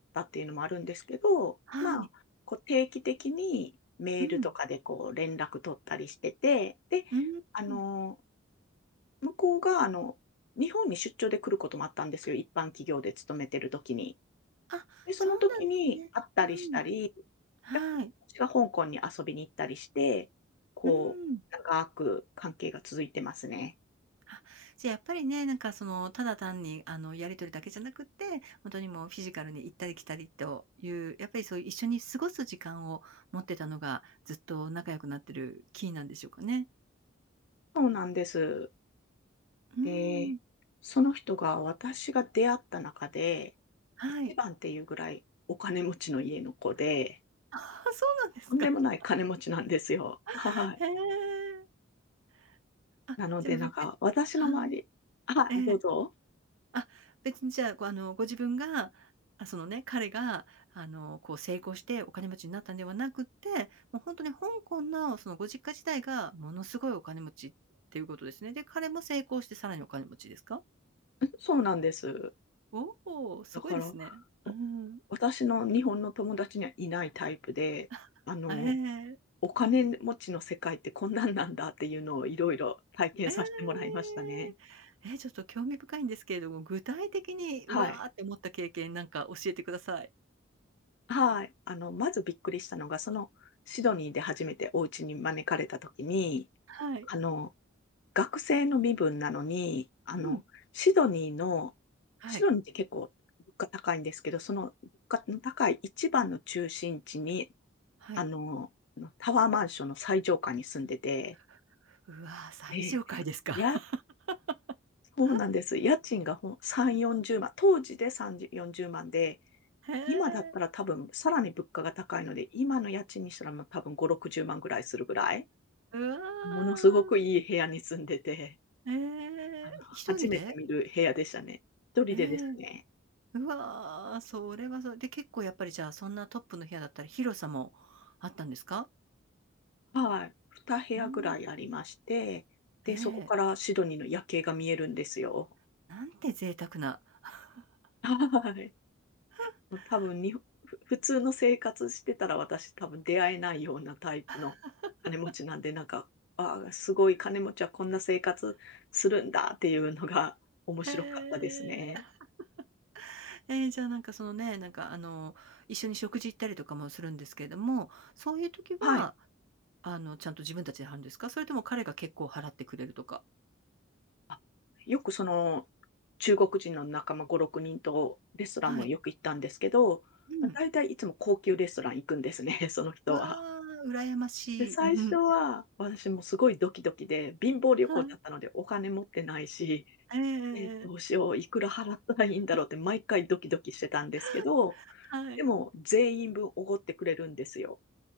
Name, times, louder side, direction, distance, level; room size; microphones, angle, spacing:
voice 1, 0.0-1.5 1.8-2.1 2.7-3.7 4.0-7.0 7.5-8.1 9.2-10.1 10.6-14.1 15.1-17.1 18.4-20.3 20.8-21.1 21.5-23.7 37.7-38.7 39.8-40.3 40.8-43.5 44.4-45.2 45.6-47.2 48.5-50.8 53.2-54.8 55.3-56.1 71.2-72.3 73.7-73.9 75.2-77.9 78.3-78.7 79.4-83.3 83.6-84.5 87.7-88.0 91.1-93.3 93.7-96.5 97.1-97.5 98.2-100.4 100.8-101.7 102.3-103.1 103.7-104.7 105.1-107.5 108.2-108.7 109.0-111.3 112.7-113.0 113.6-113.8 115.2-119.4 120.1-125.4 126.4-128.5 129.6-131.6 131.9-132.7 139.9-140.3 140.7-142.4 142.9-145.5 148.0-148.7 149.9-150.4 150.9-154.5 155.1-156.0 156.4-160.3 160.7-161.0 161.3-162.0 168.8-169.0 174.9-175.6 176.2-179.0 179.2-180.0 180.6-183.4 184.6-189.8 190.5-194.7 195.0-195.1 195.4-197.7, left 4 dB, 60° left, 0.5 m, -30 dB
voice 2, 1.7-2.1 4.2-4.5 7.1-7.4 7.7-7.8 14.7-16.1 16.4-16.8 17.6-18.1 20.8-21.4 24.3-27.9 28.2-36.7 39.7-40.4 44.0-44.4 47.5-48.7 50.3-51.7 53.1-53.2 53.4-53.7 54.4-54.7 55.5-55.8 56.7-59.1 59.4-67.5 67.9-70.6 72.7-75.0 77.9-78.1 78.5-79.2 83.3-90.1 96.7-97.1 100.2-100.4 102.2-102.4 108.0-108.2 111.9-113.9 114.3-114.6 119.8-120.5 125.9-127.1 128.8-130.5 132.1-132.6 133.3-138.9 141.0-141.4 142.8-143.3 145.9-147.0 147.2-147.6 149.3-149.9 154.3-154.7 160.8-162.1 162.9-169.1 169.8-173.2 178.6-178.9 180.3-180.6 183.1-185.2 187.9-188.1 190.1-190.9 194.2-194.5 195.1-195.4, right 4 dB, 85° right, 0.5 m, -36 dB
2.7 x 2.2 x 3.4 m
head